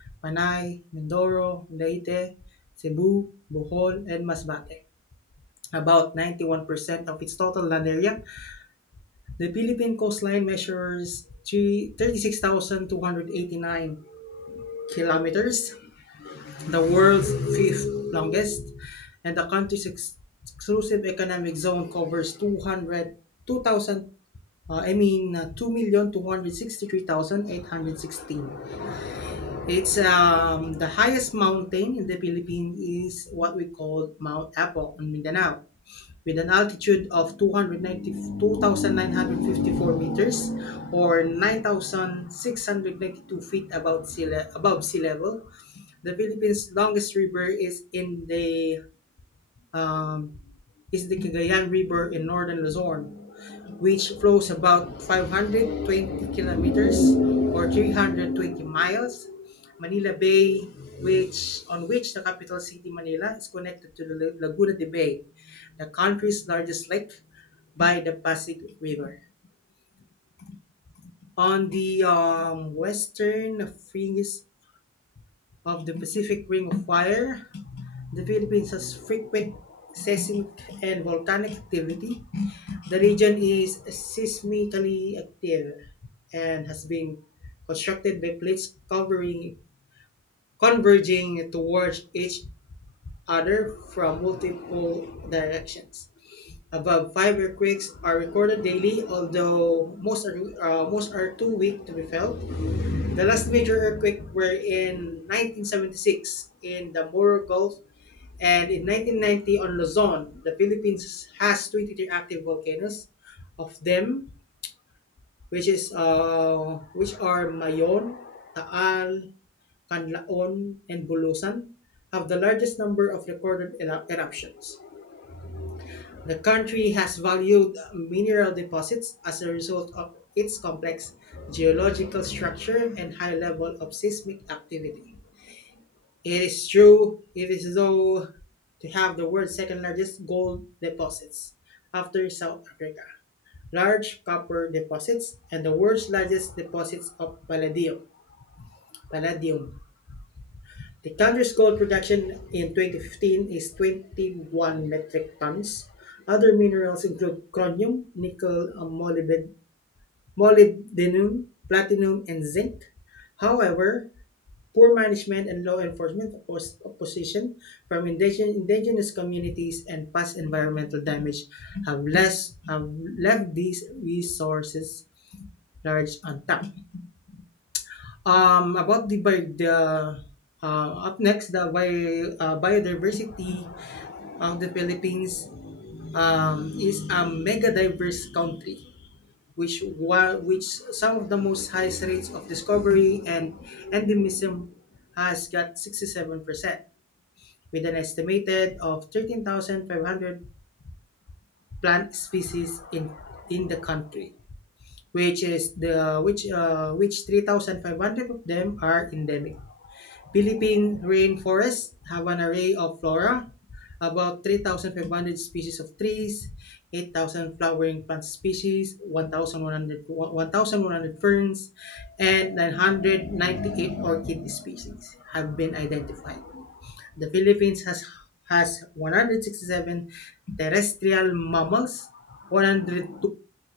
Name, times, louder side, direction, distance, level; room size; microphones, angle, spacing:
voice 1, 0.2-2.3 2.8-4.6 5.7-8.6 9.4-11.2 11.5-15.8 16.1-20.1 20.6-23.1 23.5-24.0 24.7-35.6 35.9-45.6 46.0-48.8 49.7-50.3 50.9-59.5 59.8-65.1 65.5-67.0 67.8-69.1 70.5-70.6 71.4-73.7 73.9-74.4 75.7-85.8 86.3-87.1 87.7-89.5 90.6-92.4 93.3-96.0 96.3-107.7 108.4-113.0 113.6-114.2 114.6-114.7 115.5-119.3 119.9-121.7 122.1-130.1 130.4-135.1 135.4-135.6 136.2-138.3 138.8-141.5 141.9-143.2 143.7-148.0 149.1-149.7 150.8-150.9 151.2-159.5 160.4-161.4 161.7-162.7 163.1-164.0 164.7-175.0 175.8-176.7 177.7-180.2 180.6-188.9 189.6-194.7 195.2-196.8 197.7-200.4 201.8-204.3 205.1-209.6 209.9-213.5 214.0-228.2 228.5-233.3, left 4 dB, 55° left, 0.5 m, -25 dB
4.2 x 2.6 x 2.3 m
head